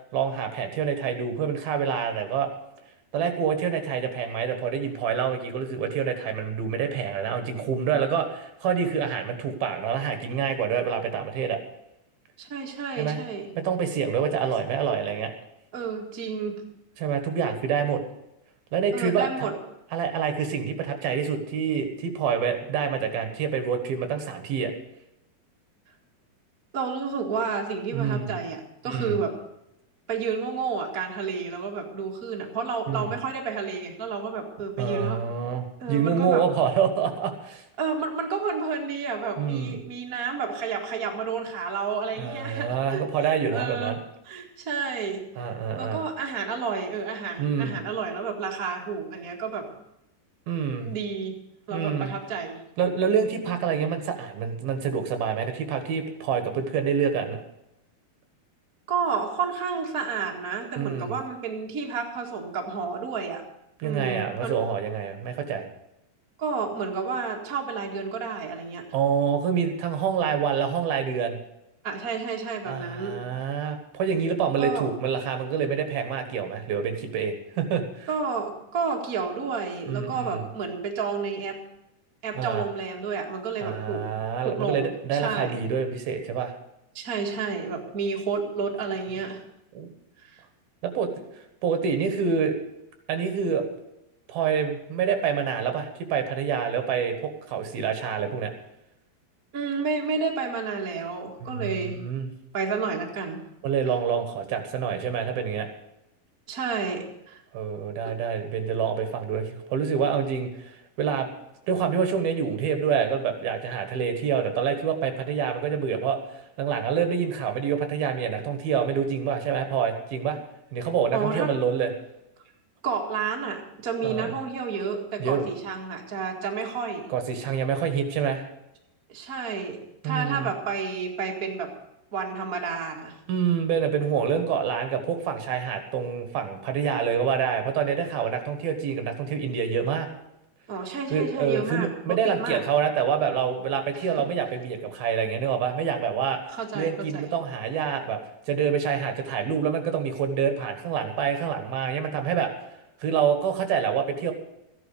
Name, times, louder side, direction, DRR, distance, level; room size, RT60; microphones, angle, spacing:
voice 1, 0.1-2.5 3.1-11.6 13.0-13.2 13.6-15.3 17.0-18.0 18.7-19.5 19.9-24.7 27.9-28.3 28.9-29.2 32.9-33.1 34.8-37.6 39.4-39.8 42.2-44.0 45.4-46.0 47.4-47.8 50.5-50.9 51.7-52.1 52.8-57.4 60.8-61.1 63.8-65.7 68.9-71.4 72.6-78.1 79.9-80.4 82.4-82.6 83.6-86.5 89.7-89.9 90.8-91.1 91.6-92.6 93.1-93.6 94.3-98.5 101.4-102.3 103.6-105.7 107.5-111.3 111.7-120.4 120.7-121.9 124.0-124.3 125.2-125.5 127.1-128.5 130.0-130.5 133.3-140.1 141.1-146.4 146.7-148.2 148.5-152.7 153.0-154.3, right 7 dB, 70° right, 6 dB, 3.1 m, -27 dB
voice 2, 12.4-13.5 15.7-16.6 18.9-19.5 26.7-29.4 30.1-35.2 35.8-36.4 37.8-45.3 45.8-49.7 50.8-51.4 51.7-52.6 58.9-63.4 63.8-64.6 66.4-68.9 71.8-73.5 74.6-74.9 78.1-81.6 82.2-84.0 84.4-85.6 86.9-89.4 90.2-90.4 99.5-102.0 102.5-103.4 106.5-107.4 108.0-108.2 121.1-121.5 122.8-127.1 129.1-131.7 132.1-133.2 140.7-142.6 143.9-144.2 146.5-147.3, right 5 dB, 40° right, 0 dB, 1.2 m, -31 dB
14.0 x 11.0 x 6.6 m, 0.86 s
omnidirectional pair, 4.7 m